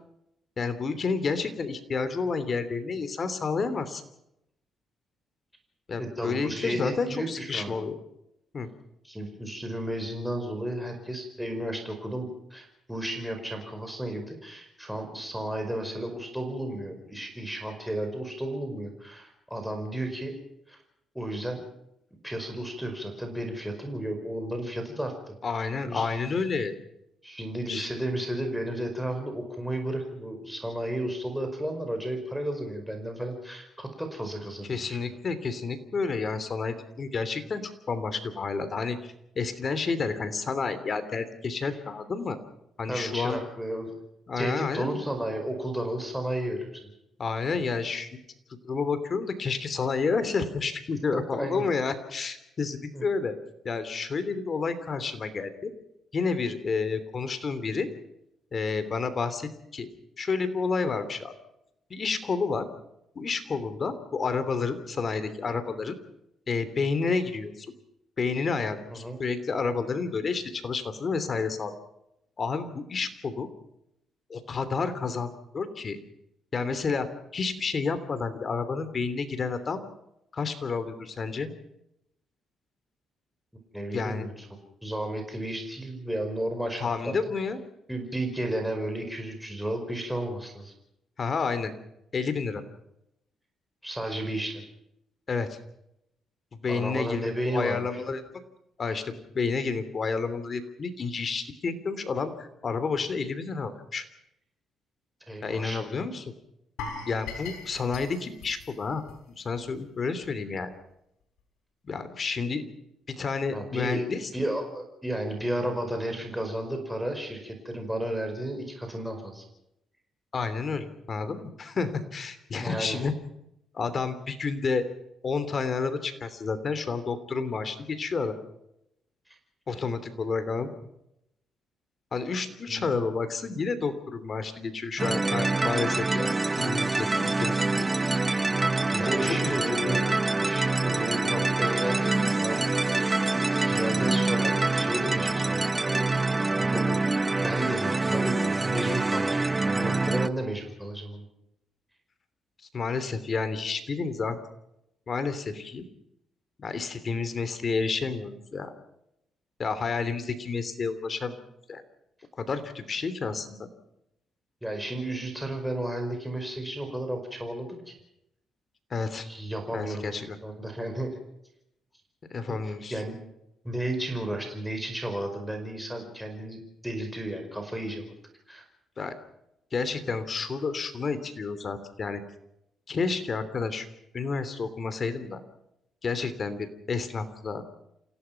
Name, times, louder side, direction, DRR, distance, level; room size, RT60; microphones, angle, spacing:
voice 1, 0.6-4.0 5.9-8.0 8.5-8.7 25.4-26.7 27.7-27.9 34.7-42.4 42.8-43.4 44.3-45.0 47.2-48.1 48.6-53.4 53.6-55.7 56.1-57.9 58.5-59.9 60.2-61.3 61.9-62.7 63.1-66.0 66.5-67.7 68.2-71.7 72.4-73.5 74.3-76.0 76.5-77.1 77.3-79.8 80.3-81.5 83.9-84.3 86.8-87.6 91.2-91.7 92.1-92.6 95.3-95.6 96.5-98.2 98.8-104.0 105.4-106.3 107.1-109.0 109.4-110.7 111.8-112.6 113.1-114.3 120.3-123.1 123.7-124.8 125.2-128.4 129.7-130.7 132.1-137.6 139.0-140.0 152.7-154.4 155.1-155.8 156.6-158.7 159.6-161.4 161.7-161.8 162.4-163.7 168.9-169.3 169.7-170.4 172.3-173.0 179.0-179.1 179.7-182.2 182.9-183.9 184.1-185.4 186.0-187.6, left 4 dB, 40° left, 11 dB, 3.1 m, -30 dB
voice 2, 6.0-7.8 9.0-20.3 20.7-20.8 21.1-21.6 22.2-25.3 25.9-26.1 27.2-35.1 42.9-43.9 44.4-46.8 51.1-51.6 52.9-53.0 68.9-69.2 83.7-84.3 84.8-87.2 87.9-90.7 93.8-94.6 96.7-98.0 105.3-105.9 113.5-114.1 114.3-119.4 122.6-123.0 129.3-129.4 132.7-132.9 138.9-140.1 140.4-142.6 142.9-143.1 143.7-145.9 146.6-147.0 147.4-151.2 164.6-167.9 169.2-171.2 172.6-173.1 173.6-178.1 178.5-178.6, right 1 dB, ahead, 3 dB, 5.1 m, -33 dB
sound 1, 106.8-109.8 110.1-110.3 110.7-110.8, left 4 dB, 90° left, 7.3 m, -40 dB
sound 2, 135.0-150.3, right 3 dB, 20° right, 0.7 m, -26 dB
28.0 x 16.5 x 5.9 m, 0.82 s
cardioid pair, 90°, 0 cm